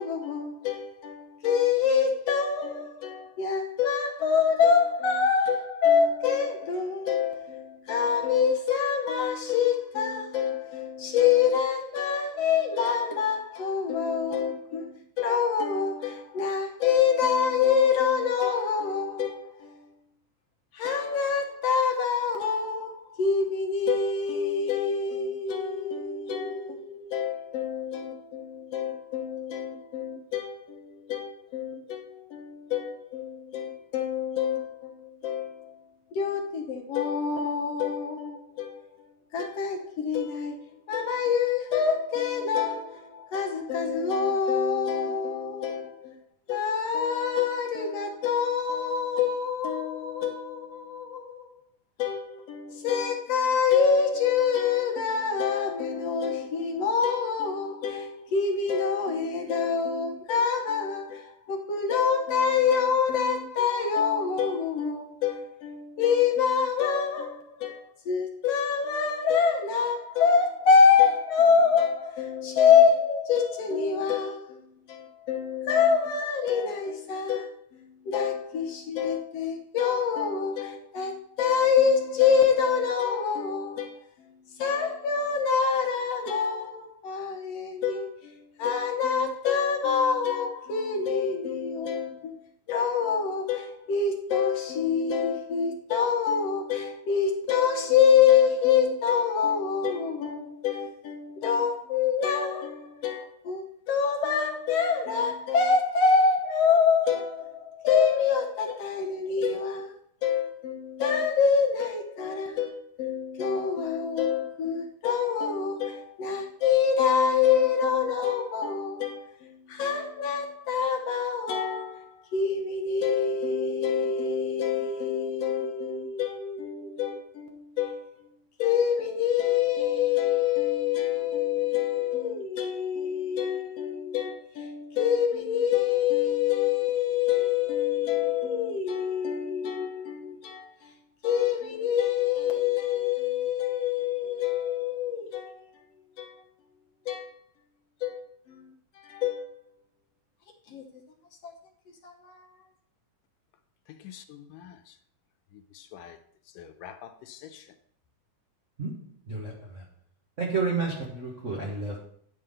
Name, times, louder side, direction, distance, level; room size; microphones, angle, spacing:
voice 1, 0.0-19.9 20.7-35.8 36.1-46.2 46.5-51.5 52.0-92.4 92.7-128.3 128.6-141.0 141.2-145.6 146.2-146.3 147.1-147.3 148.0-148.2 148.5-149.6 150.7-150.8 151.4-151.5 152.0-152.5, left 6 dB, 65° left, 1.8 m, -26 dB
voice 2, 154.0-154.8 155.8-156.2 156.6-157.6, left 10 dB, 85° left, 2.2 m, -45 dB
voice 3, 160.4-162.0, right 4 dB, 60° right, 0.7 m, -30 dB
10.0 x 3.7 x 6.5 m
omnidirectional pair, 3.8 m